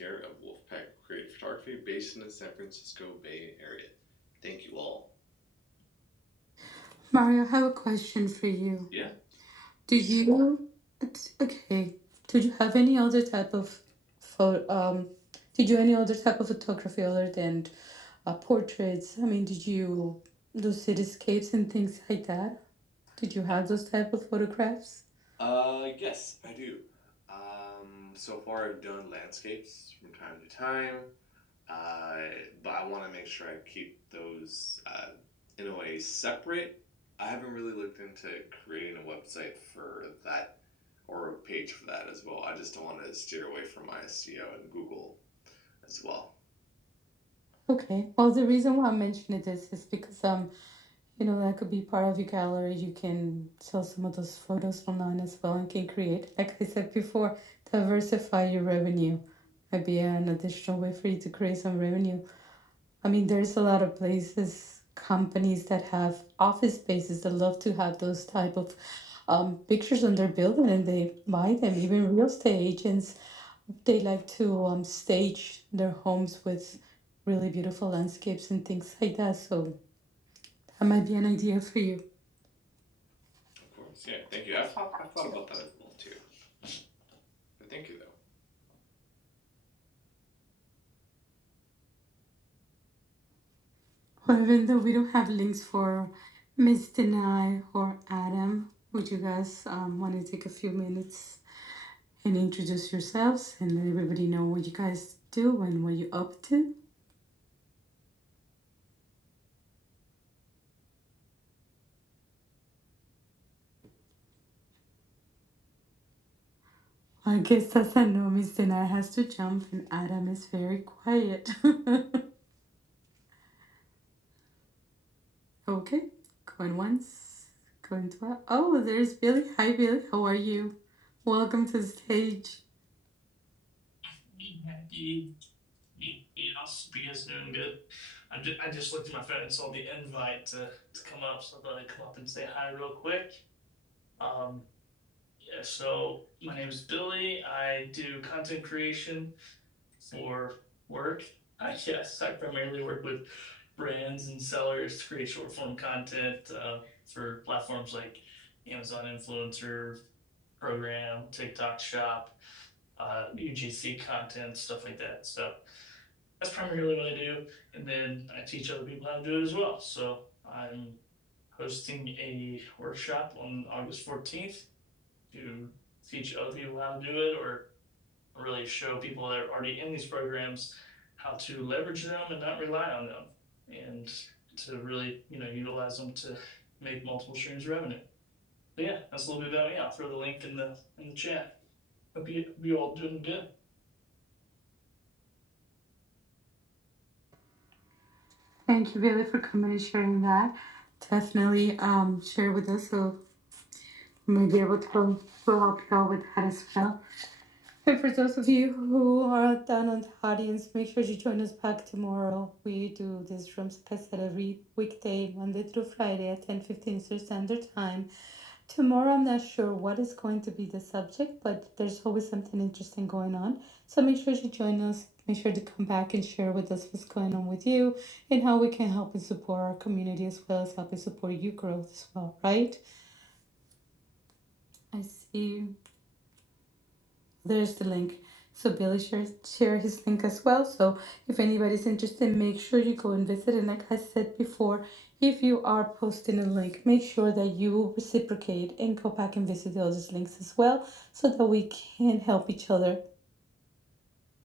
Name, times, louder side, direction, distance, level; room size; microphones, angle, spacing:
voice 1, 0.0-3.9 4.4-5.1 8.9-9.1 23.1-23.2 23.5-23.6 25.4-26.8 27.3-31.1 31.7-35.1 35.6-36.7 37.2-40.5 41.1-45.1 45.5-46.3 71.7-71.9 83.6-86.8 87.7-88.1, left 2 dB, 50° left, 0.9 m, -39 dB
voice 2, 6.6-8.9 9.6-10.6 11.0-11.9 12.3-13.8 14.2-15.1 15.5-20.2 20.5-22.6 23.2-24.9 47.7-49.6 49.9-50.8 51.2-59.2 59.7-62.6 63.0-73.5 73.9-76.8 77.3-79.8 80.8-82.0 94.2-96.3 96.6-98.6 98.9-101.9 102.2-105.0 105.3-106.7 117.2-122.2 125.7-126.1 126.6-127.0 127.9-130.7 131.3-132.6 198.7-200.8 201.1-203.2 203.8-207.4 207.9-223.7 224.0-233.0 234.9-235.1 235.3-235.7 237.4-253.1, right 2 dB, 20° right, 0.3 m, -28 dB
voice 3, 134.0-135.3 135.9-143.4 144.2-144.6 145.4-146.1 146.4-149.5 150.0-150.6 150.9-151.3 151.6-160.0 160.6-162.7 163.0-166.0 166.4-170.9 171.6-174.6 175.3-175.7 176.0-177.6 178.3-183.3 183.7-184.3 184.6-188.0 188.8-191.5 192.1-193.4, left 1 dB, 80° left, 1.5 m, -36 dB
4.2 x 2.2 x 2.9 m
head